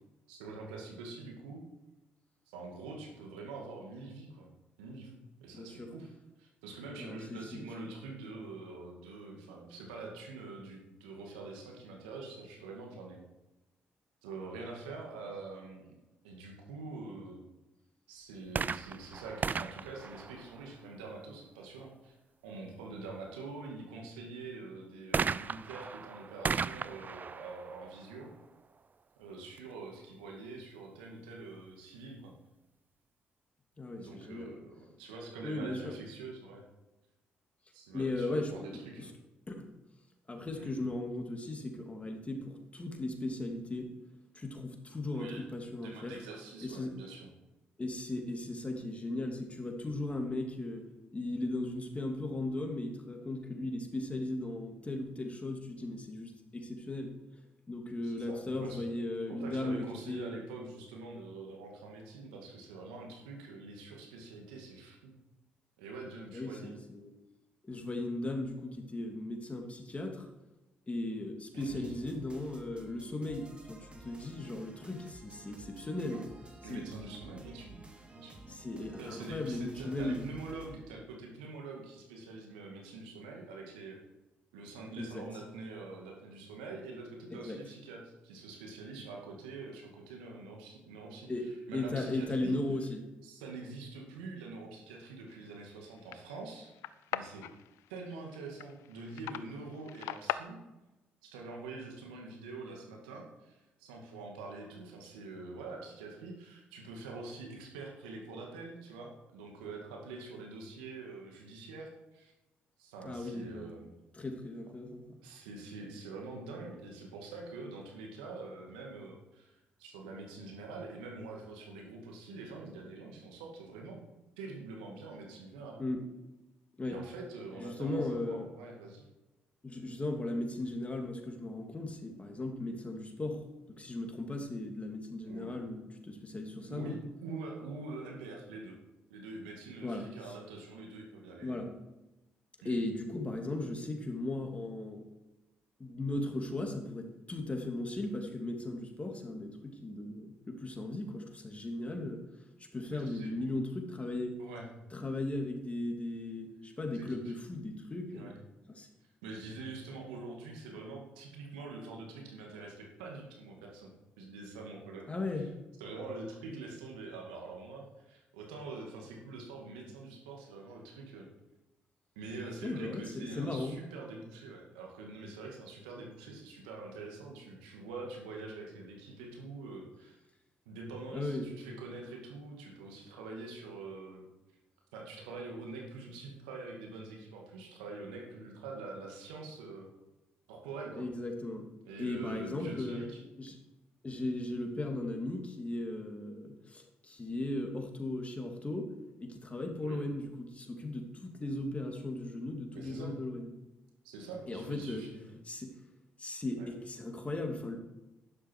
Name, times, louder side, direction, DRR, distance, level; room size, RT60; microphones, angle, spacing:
voice 1, 0.3-1.6 2.5-4.5 4.8-6.1 6.4-13.2 14.2-15.9 16.2-17.5 18.1-22.1 22.4-28.3 29.2-32.3 34.0-36.6 37.7-39.1 40.6-40.7 45.1-45.5 45.8-47.3 58.0-65.1 65.8-66.7 71.5-71.9 76.1-76.2 76.6-77.8 78.1-78.3 79.0-84.0 84.5-91.3 91.7-92.6 93.2-96.7 97.1-97.5 97.9-100.6 101.2-112.3 112.8-113.9 115.2-124.0 124.4-125.8 126.8-129.0 135.3-135.6 136.6-138.8 139.1-141.6 142.6-142.8 152.9-153.5 154.4-154.7 156.9-157.3 158.1-158.3 159.0-163.9 164.2-165.1 165.3-165.4 165.8-171.3 172.2-180.2 180.7-184.3 184.9-189.9 190.5-191.1 191.8-193.2 199.8-200.0 202.7-203.1 204.0-205.3 206.6-206.7, right 3 dB, 85° right, 0 dB, 2.2 m, -45 dB
voice 2, 5.5-5.9 7.0-7.7 33.8-34.6 35.4-36.0 37.9-39.1 39.5-39.7 40.3-43.9 44.3-46.2 46.6-46.9 47.8-57.2 57.7-60.4 66.3-67.1 67.7-70.3 70.9-76.2 76.7-76.9 78.5-80.2 85.0-85.3 87.4-87.6 91.3-93.0 113.0-113.7 114.1-115.2 125.8-126.0 126.8-127.0 127.6-128.5 129.6-137.0 139.8-140.3 141.4-141.7 142.6-145.0 145.8-152.2 152.7-154.4 154.9-158.3 158.7-158.9 165.1-165.5 172.6-173.7 181.1-181.5 191.0-191.7 192.0-193.1 193.4-193.6 194.0-198.9 199.2-203.5 204.5-205.1 205.4-205.7 206.2-207.8, left 2 dB, 25° left, 3 dB, 2.7 m, -37 dB
sound 1, 18.5-21.1 25.1-28.8 29.6-29.7, right 5 dB, 40° right, 0.5 m, -36 dB
sound 2, 71.6-80.8, right 2 dB, 25° right, 2.6 m, -53 dB
sound 3, 95.3-100.4, left 13 dB, 75° left, 0.5 m, -42 dB
11.5 x 11.0 x 4.7 m, 1.0 s
hypercardioid pair, 50°, 5 cm